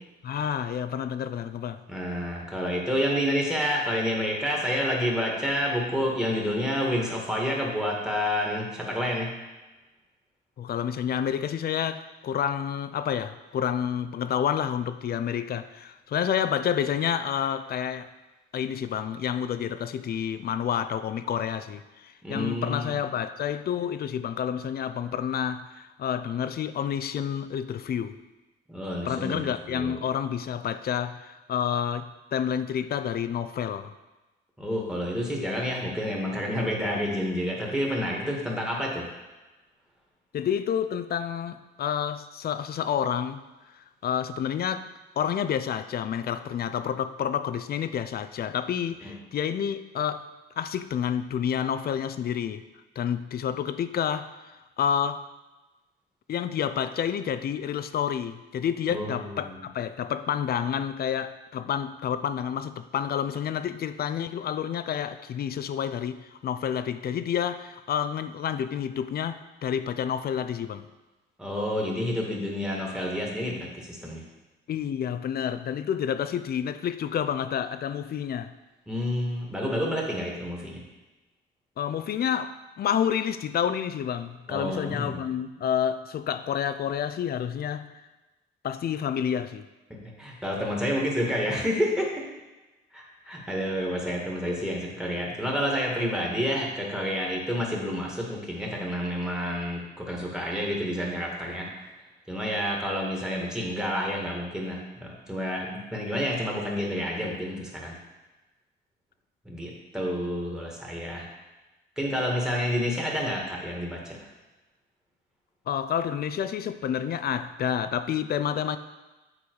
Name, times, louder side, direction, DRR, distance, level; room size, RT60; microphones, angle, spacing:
voice 1, 0.2-1.8 10.6-18.1 18.5-28.2 29.0-33.9 40.3-43.4 43.7-50.3 50.6-52.6 53.0-55.2 56.3-70.9 74.7-78.5 81.8-87.9 88.6-89.7 115.7-118.8, left 8 dB, 50° left, 12 dB, 0.5 m, -29 dB
voice 2, 1.9-9.3 22.2-22.9 28.7-30.0 34.6-39.1 49.0-49.1 58.9-59.5 71.4-74.2 78.9-80.8 84.5-85.2 90.2-92.2 92.9-101.7 102.3-107.9 109.5-111.2 112.0-114.0, equal, 5° right, -3 dB, 2.0 m, -29 dB
8.5 x 4.0 x 4.7 m, 1.1 s
cardioid pair, 90°, 20 cm